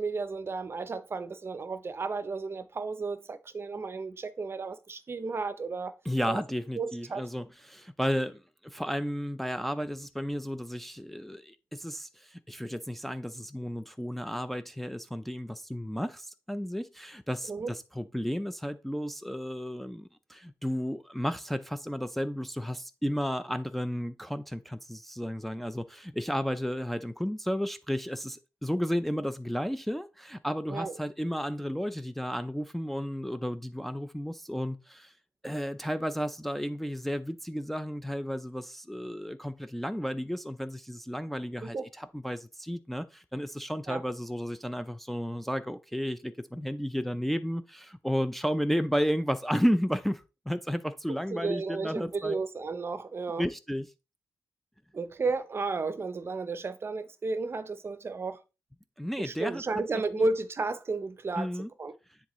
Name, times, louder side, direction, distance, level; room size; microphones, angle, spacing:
voice 1, 0.0-5.9 6.3-6.4 6.8-7.3 17.5-17.7 30.7-31.0 41.7-41.8 43.9-44.0 51.1-53.5 54.9-58.4 59.2-61.5 61.8-61.9, right 3 dB, 35° right, 0.7 m, -33 dB
voice 2, 6.1-35.1 35.4-52.4 53.4-53.9 59.0-59.8 60.1-60.2 61.4-61.7, equal, 5° left, 0.5 m, -33 dB
9.8 x 3.6 x 3.1 m
cardioid pair, 100°, 7 cm